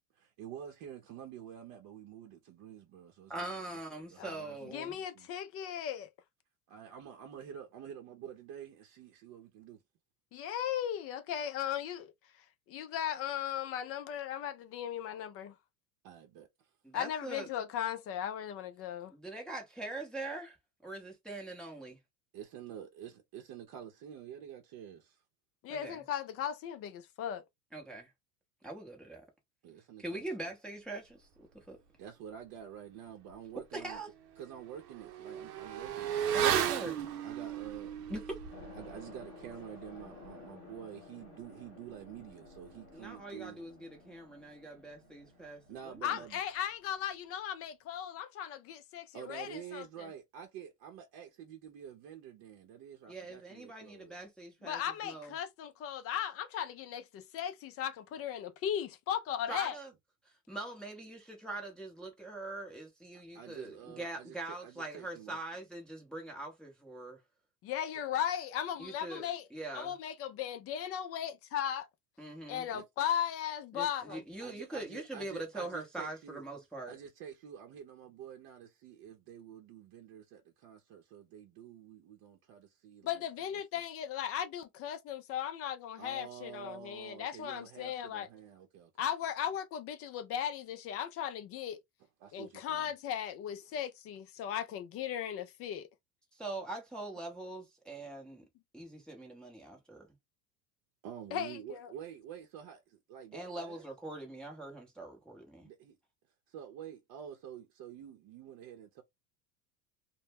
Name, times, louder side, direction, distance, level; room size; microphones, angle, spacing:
voice 1, 0.4-3.6 4.1-4.6 4.9-5.3 6.7-9.8 16.0-16.7 22.3-25.2 29.6-30.5 32.0-34.0 34.4-36.7 37.2-37.9 38.8-43.6 45.4-46.4 49.1-54.2 63.3-65.4 72.7-72.9 74.1-76.4 76.9-83.2 83.5-83.6 86.0-88.9 92.2-92.9 101.0-103.8 105.6-106.0 106.5-109.0, right 9 dB, 45° right, 0.7 m, -48 dB
voice 2, 3.3-4.9 16.8-17.5 19.1-20.6 20.8-22.0 25.7-26.0 27.7-28.1 28.6-29.2 30.0-31.8 33.7-34.1 36.3-37.1 38.1-38.2 42.9-46.1 53.1-55.3 59.5-59.9 60.5-67.2 68.8-70.0 72.2-72.7 73.7-77.0 96.3-98.4 98.7-100.1 103.3-105.7, right 2 dB, ahead, 0.7 m, -43 dB
voice 3, 4.6-6.1 10.3-12.1 12.7-15.5 16.9-19.1 25.6-27.4 46.0-50.1 54.6-59.8 67.6-69.5 69.7-71.9 72.5-74.2 83.1-88.3 89.0-91.8 92.3-95.9 101.3-101.9, left 9 dB, 35° left, 0.4 m, -37 dB
Motorcycle / Accelerating revving vroom, 33.3-33.4 33.8-43.8 44.0-44.2, right 9 dB, 85° right, 0.7 m, -37 dB
sound 1, 38.5-46.4, left 9 dB, 75° left, 0.8 m, -55 dB
2.2 x 2.0 x 3.3 m
hypercardioid pair, 95°, 46 cm